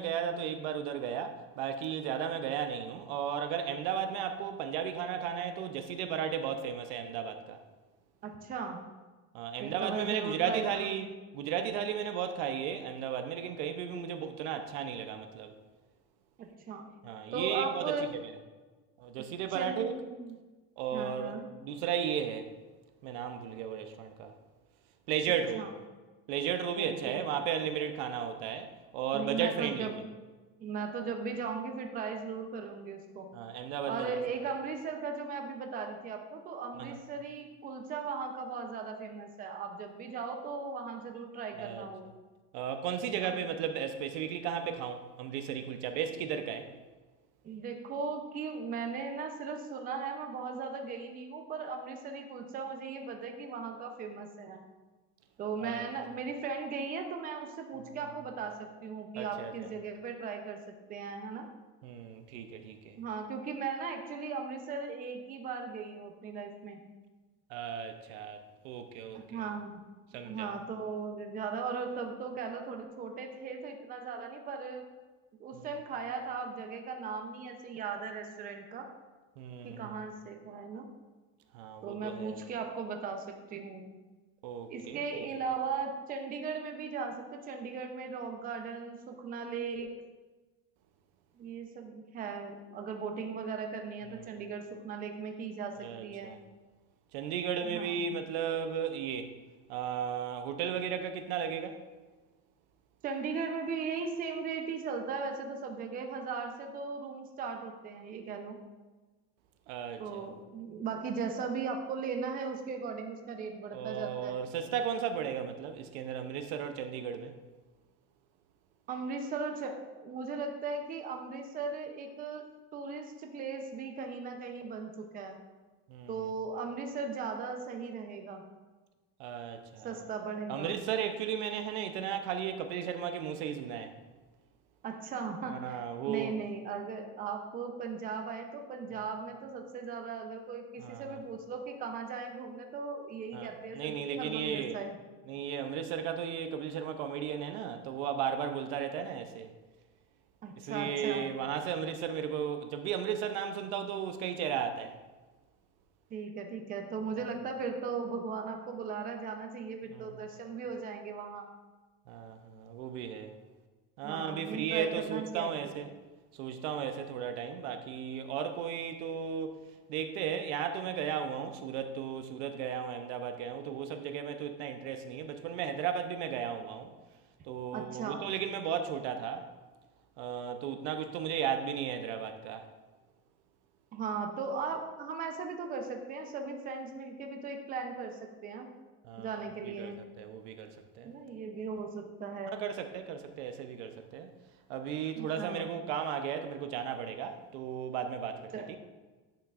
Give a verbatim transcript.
गया था तो एक बार उधर गया, बाकी ज़्यादा मैं गया नहीं हूँ। और अगर अहमदाबाद में आपको पंजाबी खाना खाना है तो जसीदे पराठे बहुत फेमस है अहमदाबाद का। अच्छा, हाँ, अहमदाबाद में मैंने गुजराती थाली गुजराती थाली मैंने बहुत खाई है अहमदाबाद में, लेकिन कहीं पे भी मुझे उतना अच्छा नहीं लगा मतलब। अच्छा, हाँ, तो ये आप बहुत अच्छी जगह है जसीदे पराठे। और हाँ, दूसरा ये है, मैं नाम भूल गया वो रेस्टोरेंट का, प्लेजर ड्रो। प्लेजर ड्रो भी अच्छा है, वहाँ पे अनलिमिटेड खाना होता है और बजट फ्रेंडली है। मैं तो जब भी जाऊंगी फिर ट्राई जरूर करूंगी उसको। हाँ, अहमदाबाद और में एक अमृतसर का जो मैं अभी बता रही थी आपको, तो अमृतसरी कुलचा वहाँ का बहुत ज्यादा फेमस है। आप जब भी जाओ तो वहाँ जरूर ट्राई करना हो। अच्छा, कौन सी जगह पे मतलब स्पेसिफिकली कहाँ पे खाऊं अमृतसरी कुलचा? बेस्ट किधर का है? देखो कि मैंने ना सिर्फ सुना है, मैं बहुत ज्यादा गई नहीं हूँ, पर अमृतसरी कुलचा मुझे ये पता है कि वहाँ का फेमस है। तो मैं ना, मेरी फ्रेंड गई है तो मैं उससे पूछ के आपको बता सकती हूँ कि अच्छा आप किस अच्छा, जगह पे ट्राई कर सकते हैं, है ना। हम्म, ठीक है ठीक है। हाँ, क्योंकि मैं ना एक्चुअली अमृतसर एक ही बार गई हूँ अपनी लाइफ में। अच्छा, ओके ओके, हाँ समझा। हाँ, तो ज्यादा, और तब तो कह लो थोड़े छोटे थे तो इतना ज्यादा नहीं, पर उस टाइम खाया था। अब जगह का नाम नहीं ऐसे याद है रेस्टोरेंट का कि कहाँ हम्म, से खाया ना, हाँ तो वो मैं तो है। पूछ के आपको बता सकती हूँ। ओके इसके ठीक है। अलावा चंडीगढ़ में भी जा सकते हो। चंडीगढ़ में रॉक गार्डन, सुखना लेक, ये सब है। अगर बोटिंग वगैरह करनी है तो हम्म, चंडीगढ़ सुखना लेक में की जा सकती है। अच्छा, चंडीगढ़ में भी हाँ, मतलब ये आ, होटल वगैरह का कितना लगेगा? चंडीगढ़ में भी यही सेम रेट ही चलता है वैसे तो सब जगह। हजार से तो रूम स्टार्ट होते हैं, ये कह लो। तो अच्छा, बाकी जैसा भी आपको लेना है उसके अकॉर्डिंग उसका रेट बढ़ता जाता है। और सस्ता कौन सा पड़ेगा मतलब इसके अंदर अमृतसर और चंडीगढ़ में? अमृतसर और च- मुझे लगता है कि अमृतसर एक टूरिस्ट प्लेस भी कहीं ना कहीं बन चुका है, तो हम्म, अमृतसर ज्यादा सही रहेगा, अच्छा। सस्ता पड़ेगा। अमृतसर एक्चुअली मैंने है ना इतना खाली ये कपिल शर्मा के मुंह से ही सुना है। अच्छा हाँ वो, नहीं नहीं, अगर आप पंजाब आए तो पंजाब में तो सबसे ज्यादा, अगर कोई किसी से भी हाँ पूछ लो कि कहाँ जाए घूमने तो यही हाँ, कहते हैं नहीं नहीं, सभी लेकिन ये हरमंदिर साहिब। नहीं, ये अमृतसर का तो ये कपिल शर्मा कॉमेडियन है ना, तो वो बार बार बोलता रहता है ना ऐसे, अच्छा अच्छा, इसलिए वहां से अमृतसर मेरे को जब भी अमृतसर नाम सुनता हूँ तो उसका ही चेहरा आता है। ठीक है ठीक है। तो मुझे लगता है फिर तो भगवान आपको बुला रहा है, जाना चाहिए फिर तो, हाँ दर्शन भी हो जाएंगे वहाँ। हाँ हाँ, वो भी है। हाँ, हाँ, अभी नहीं फ्री है ट्राई तो करना सोचता हूँ चाहिए। ऐसे सोचता हूँ ऐसे थोड़ा टाइम, बाकी और कोई तो देखते हैं। यहाँ तो मैं गया हुआ हूँ सूरत, तो सूरत गया हूँ, अहमदाबाद गया हूँ, तो वो सब जगह में तो इतना इंटरेस्ट नहीं है। बचपन में हैदराबाद भी मैं गया हुआ हूँ, तो अच्छा वो तो लेकिन मैं बहुत छोटा था, अ, तो उतना कुछ तो मुझे याद भी नहीं है हैदराबाद का। हाँ, तो आप, हम ऐसा भी तो कर सकते हैं, सभी फ्रेंड्स मिलके भी तो एक प्लान कर सकते हैं हाँ, जाने वो के भी लिए, कर सकते हैं, वो भी कर सकते है हैं। ना, ये भी हो सकता है। हाँ, कर सकते हैं कर सकते हैं, ऐसे भी कर सकते हैं। अभी थोड़ा सा मेरे हाँ, को काम आ गया है तो मेरे को जाना पड़ेगा, तो बाद में बात करते हैं, ठीक?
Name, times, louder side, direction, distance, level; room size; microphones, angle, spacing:
voice 1, 0.0-7.6 9.3-15.5 17.0-18.0 19.0-20.0 20.8-21.4 21.6-22.5 23.0-24.3 25.1-25.7 26.3-30.0 33.3-34.2 36.8-37.0 41.6-41.9 42.5-46.7 55.6-55.8 59.1-59.7 61.8-63.0 67.5-69.5 70.1-70.5 75.5-75.7 79.4-79.9 81.5-82.4 84.4-85.2 94.1-94.3 95.8-96.4 97.1-99.3 99.7-101.8 109.7-110.3 113.7-117.4 125.9-126.1 129.2-129.9 130.5-133.9 135.5-136.3 140.8-141.2 143.3-144.8 145.3-149.5 150.6-155.0 159.9-160.2 162.1-163.3 164.0-165.9 166.3-169.6 169.9-176.9 177.4-179.5 180.2-182.7 189.0-191.1 192.5-194.3 194.7-198.8, right 8 dB, 80° right, 0.7 m, -35 dB
voice 2, 8.2-8.8 9.6-11.1 16.4-17.0 17.3-18.1 19.5-20.4 20.9-21.5 25.5-25.7 26.8-27.3 29.1-30.0 30.6-33.3 33.9-42.1 43.2-43.4 47.4-54.6 55.4-61.5 63.0-66.8 69.1-69.8 70.2-74.8 75.4-78.9 79.6-80.9 81.8-83.9 84.7-90.0 91.4-96.3 97.6-98.1 103.0-108.6 110.0-114.4 118.9-122.4 122.7-125.4 126.1-128.4 129.8-130.7 134.8-145.0 150.4-151.3 156.1-161.5 164.0-165.8 177.7-178.2 183.9-188.7 189.2-190.0 191.0-192.6 195.2-195.7 198.5-198.7, right 5 dB, 25° right, 0.7 m, -38 dB
9.9 x 6.0 x 2.5 m
cardioid pair, 160°, 31 cm